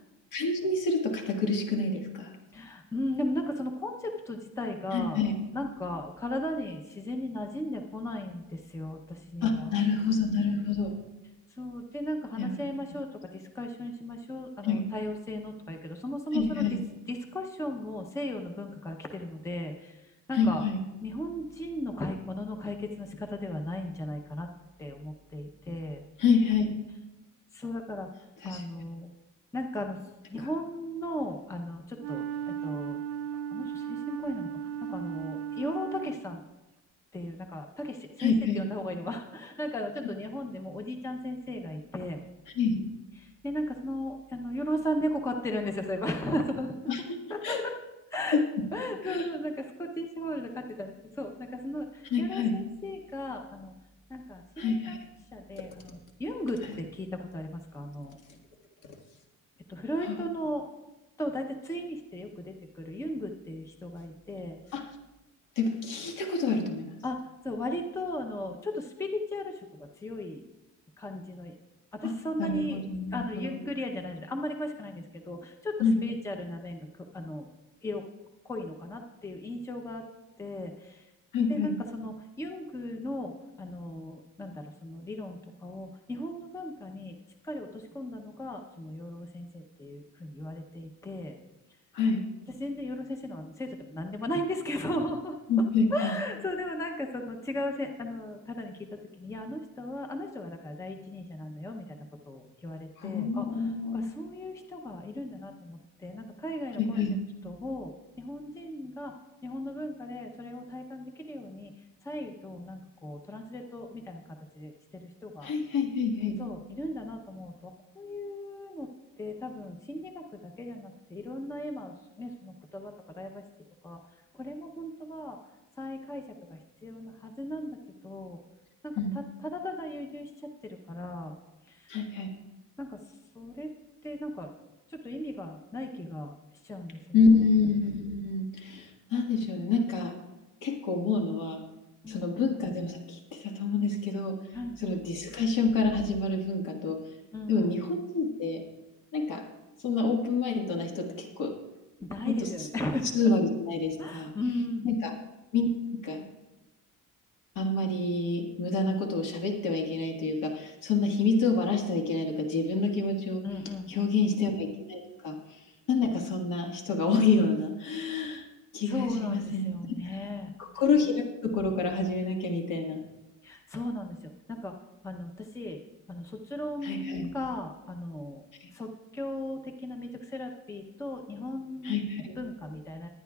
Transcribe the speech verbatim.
漢字にすると堅苦しくないですか？うん、でもなんかそのコンセプト自体はいはが、い。なんか体に自然に馴染んでこないんですよ、私にあ、なは。るほどなるほど。そう。で、なんかいや、話し合いましょうとか、ディスカッションしましょう、あの、はい。多様性のとか言うけど、そもそはもそのディス、いはい。ディスカッションも西洋の文化から来てるので、なんはいはかい。日本人の解ものの解決の仕方ではないんじゃないかなって思っていて、はいはい。そうだから、あ確の、なんかあの、日かに。本の、あの、ちょっと、えっと、あこの人精神科医なのか、なんかあの、養老孟司さんっていう、なんか、孟司先生って呼んだはいはい。方がいいのか、なんかあのちょっと日本でもおじいちゃん先生がいて、はい。で、なんかその、あの、養老さん猫飼ってるんですよ、そういえば。そうそう、なんかスコティッシュホールド飼ってたんですけど、そう、なんかその、はい養老先はい。生が、あの、なんか心理学はいはい。者で、あの、ユングって聞いたことありますか？あの、えっと、フロイトはのと大体対にしてよく出てくるユングっていう人がいて、あ、でも聞いたことあると思います。あ、そう、割とあのちょっとスピリチュアル色が強い感じの、私そあ、んななるほどにあのなるほど。ユングリアじゃないのであんまり詳しくないんですけど、ちょっとスピリチュアルな面がくあの色濃いのかなっていう印象があって、で、なんかはいはい。そのユングの、あの、なんだろう、その理論とかを日本の文化にしっかり落とし込んだのが、その養老先生っていうふうに言われていて、はい。私全然養老先生のあの生徒でも何でもないんですけど、はいはい。そう、でもなんかその違うせあの方に聞いた時に、いや、あの人は、あの人がだから第一人者なんだよみたいなことを言われはて、あ、ああ。そういう人がいるんだなと思って、なんか海外のはいコンセプはい。トを日本人が日本の文化でそれを体感できるように、再度なんかこうトランスレートみたいな形でしてる人が、はいはいはいはい。そう、いるんだなと思うと、こういうのって多分心理学だけじゃなくて、いろんな今、ね、その言葉とかダイバーシティとか、これも本当は再解釈が必要なはずなんだけど、なんかた、うん。ただただ輸入しちゃってるから、はいはい。なんかそれってなんかちょっと意味がない気がしちゃうんですようーね。ん。なんでしょうね。なんか、結構思うのは、その文化でもさっき言ってたと思うんですけど、はい。そのディスカッションから始まる文化と、でも日うん。本人って、なんか、そんなオープンマインドな人って結構、ほんとないですよね。す数割じゃないですか。うなんん。か、みなんか、あんまり無駄なことを喋ってはいけないというか、そんな秘密をばらしてはいけないとか、自分の気持ちをうん表うん。現してはいけないとか、なんだかそんな人が多いような気がそうなんしますね。ですよね。心開くところから始めなきゃみたいな。そうなんですよ。なんか、あの、私、あの、卒はいは論い。が、あの、即興的なミュージックセラピーと日本はいはい。文化みたいな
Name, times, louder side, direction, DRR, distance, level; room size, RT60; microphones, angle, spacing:
voice 1, 0.3-2.4 4.9-5.4 9.4-11.0 12.4-12.6 14.6-14.8 16.3-16.8 20.3-20.8 26.2-26.7 28.4-28.6 38.2-38.6 42.6-42.8 46.9-47.2 47.4-47.6 48.3-48.6 49.0-49.3 52.1-52.6 54.6-55.0 60.1-60.2 64.7-64.9 65.6-66.9 72.0-73.6 75.8-76.0 81.3-81.8 91.9-92.2 95.5-96.1 103.0-104.1 106.8-107.2 115.4-116.4 129.0-129.1 131.9-132.4 137.1-140.2 140.6-141.6 142.1-144.4 144.8-147.0 147.5-148.6 149.1-149.5 149.8-151.6 152.3-152.7 153.1-154.3 154.8-155.1 155.5-155.7 156.0-156.2 157.6-163.4 163.9-165.6 165.9-168.5 168.7-169.7 170.8-173.0 176.8-177.3 181.8-182.3, left 4 dB, 70° left, 2 dB, 1.7 m, -28 dB
voice 2, 2.5-5.2 5.5-9.7 11.5-16.8 17.1-20.6 21.0-24.5 24.8-26.0 27.5-28.1 28.4-29.1 29.5-30.0 30.3-33.0 33.5-36.4 37.1-42.2 43.2-46.7 47.3-47.8 48.1-48.4 48.7-53.7 54.1-55.0 55.3-58.2 59.7-60.7 61.2-64.6 67.0-70.4 71.0-71.5 71.9-72.8 73.1-77.5 77.8-78.1 78.4-80.0 80.4-81.1 81.5-83.3 83.6-87.2 87.4-91.4 92.5-102.0 102.2-107.0 107.4-109.1 109.4-111.7 112.0-114.2 114.5-115.5 116.4-118.9 119.2-123.4 123.8-124.0 124.3-125.4 125.8-127.8 128.0-128.4 128.8-131.3 131.7-131.9 132.8-133.0 133.3-133.7 134.0-134.5 134.9-136.3 136.6-137.2 142.0-142.5 144.5-144.8 147.3-147.9 152.0-153.1 154.0-154.9 163.4-164.1 168.0-168.3 168.9-170.5 173.4-174.7 175.0-175.8 176.1-178.4 178.7-183.1, left 1 dB, 10° left, 4 dB, 0.6 m, -36 dB
Wind instrument woodwind instrument, 32.0-36.5, right 9 dB, 55° right, 0.5 m, -36 dB
20.5 x 10.0 x 2.3 m, 1.0 s
cardioid pair, 175°, 32 cm